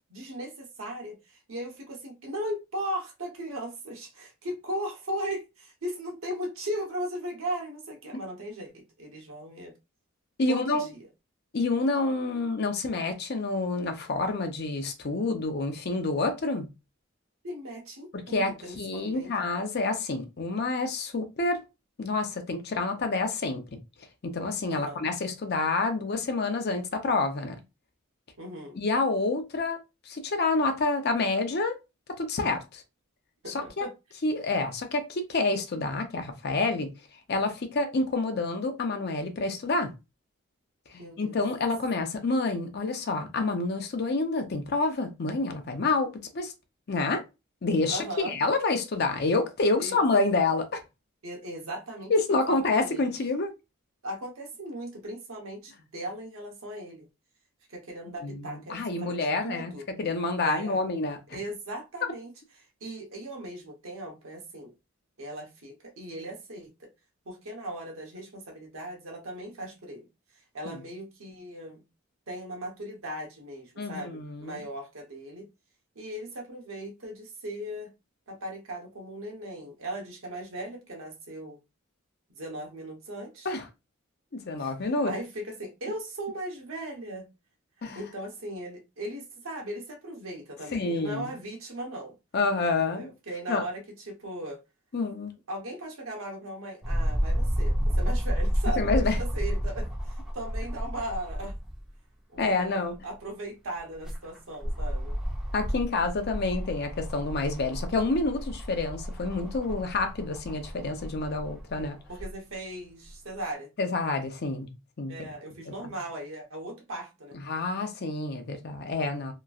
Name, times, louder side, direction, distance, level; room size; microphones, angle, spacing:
voice 1, 0.1-9.7 10.5-11.1 17.4-19.3 24.7-25.0 28.4-28.8 33.4-33.9 41.0-41.4 47.9-48.4 49.8-50.0 51.2-52.1 52.5-53.0 54.0-57.1 57.7-59.8 60.4-60.8 61.3-62.3 62.8-64.7 65.2-66.9 67.3-70.1 70.5-71.8 72.3-75.5 75.9-77.9 78.3-81.6 82.4-83.5 84.6-84.7 85.0-87.3 87.9-92.2 92.8-94.6 95.5-101.5 102.3-105.2 112.1-113.7 115.1-117.4, right 1 dB, 80° right, 1.0 m, -38 dB
voice 2, 10.4-10.8 11.5-16.7 18.1-21.6 22.0-23.6 24.2-27.6 28.7-29.8 30.1-31.8 32.2-32.8 33.5-33.9 34.2-36.9 37.3-39.9 40.9-46.5 46.9-47.2 47.6-50.8 52.1-53.5 58.2-59.7 60.0-61.4 70.7-70.8 73.8-74.6 83.4-83.7 84.3-85.1 87.8-88.0 90.7-91.3 92.3-93.1 93.5-93.6 94.9-95.3 98.8-99.2 102.4-103.0 105.5-112.0 113.8-115.3 115.7-115.8 117.4-119.3, left 3 dB, 50° left, 0.6 m, -28 dB
sound 1, 96.8-101.9 102.3-102.4 103.8-112.3 113.1-113.2, equal, 5° right, 0.7 m, -31 dB
3.0 x 2.4 x 2.3 m
head